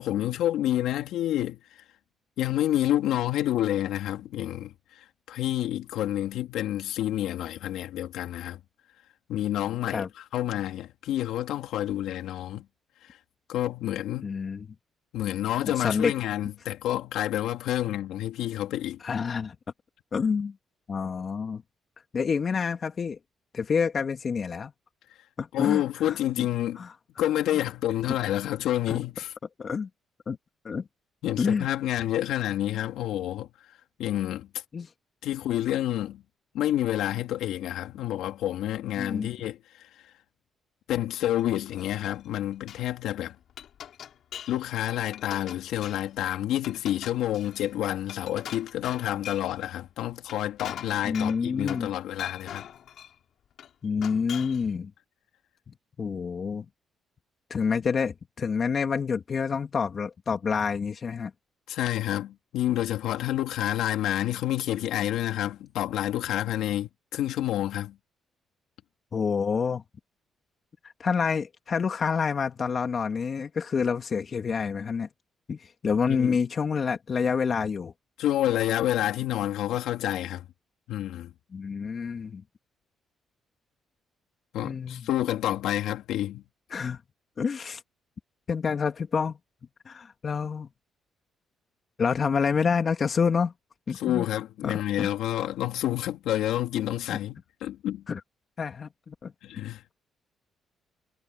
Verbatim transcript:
ผมยังโชคดีนะที่ยังไม่มีลูกน้องให้ดูแลนะครับอย่างพี่อีกคนหนึ่งที่เป็นซีเนียร์หน่อยแผนกเดียวกันนะครับมีน้องใหม่ครับเข้ามาเนี่ยพี่เขาก็ต้องคอยดูแลน้องก็เหมือนอืมเหมือนน้องจะมาสอนเด็กช่วยงานแต่ก็กลายเป็นว่าเพิ่มงานให้พี่เขาไปอีกอ่าอ๋อเดี๋ยวอีกไม่นานครับพี่เดี๋ยวพี่ก็กลายเป็นซีเนียร์แล้ว โอ้พูดจริงๆก็ไม่ได้อยากเป็นเท่าไหร่แล้วครับช่วงนี้ เห็นสภาพงานเยอะขนาดนี้ครับโอ้โหอย่างที่คุยเรื่องไม่มีเวลาให้ตัวเองอะครับต้องบอกว่าผมเนี่ยงานที่เป็นเซอร์วิสอย่างเงี้ยครับมันเป็นแทบจะแบบลูกค้ารายตามหรือเซลล์รายตามยี่สิบสี่ชั่วโมงเจ็ดวันเสาร์อาทิตย์ก็ต้องทำตลอดนะครับต้องคอยตอบไลอืน์ตอบอีเมลตลอดมเวลาเลยครับอืมโหถึงแม้จะได้ถึงแม้ในวันหยุดพี่ก็ต้องตอบตอบไลน์อย่างนี้ใช่ไหมฮะใช่ครับยิ่งโดยเฉพาะถ้าลูกค้าไลน์มานี่เขามี เค พี ไอ ด้วยนะครับตอบไลน์ลูกค้าภายในครึ่งชั่วโมงครับ โหถ้าไลน์ถ้าลูกค้าไลน์มาตอนเรานอนนี้ก็คือเราเสีย เค พี ไอ ไหมครับเนี่ยหรือมันมีช่วงระระยะเวลาอยู่ช่วงระยะเวลาที่นอนเขาก็เข้าใจครับอืมอืมก็อืม สู้กันต่อไปครับตี เช่นกันครับพี่ป้องเราเราทำอะไรไม่ได้นอกจากสู้เนาะ สู้ครับยังไงเราก็ต้องสู้ครับเราจะต้องกินต้องใช้ ใช่ครับ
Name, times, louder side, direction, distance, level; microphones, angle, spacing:
voice 1, 0.0-1.8 2.4-8.6 9.3-12.6 13.0-13.2 13.5-14.3 15.1-19.0 25.5-26.8 27.2-29.3 31.2-33.5 34.0-34.5 35.2-36.2 36.5-39.9 40.9-43.4 44.5-52.7 61.7-68.0 76.1-76.4 78.2-80.5 80.9-81.3 84.5-86.4 93.9-98.0 99.4-99.9, left 13 dB, 85° left, 3.4 m, -29 dB
voice 2, 14.2-14.7 15.6-16.1 19.0-19.6 20.1-20.5 20.9-21.6 22.1-23.2 23.5-24.7 25.4-26.5 26.8-26.9 28.9-29.0 29.6-29.9 30.3-30.4 30.6-30.8 31.4-31.7 34.7-34.9 39.0-39.3 51.0-51.9 53.8-54.9 55.7-56.7 57.5-61.3 69.1-69.8 71.0-75.1 75.5-77.9 81.5-82.4 84.6-85.1 86.7-87.0 87.4-87.8 88.5-89.4 89.8-90.7 92.0-93.5 93.9-94.3 94.6-95.1 98.1-98.2 98.6-99.3, left 6 dB, 45° left, 2.7 m, -28 dB
Glass, 41.4-42.3 42.5-42.9 43.3-44.6 44.9-46.2 46.6-49.6 50.1-51.9 52.2-53.1 53.6-54.7, left 9 dB, 70° left, 4.2 m, -42 dB
cardioid pair, 90°, 0 cm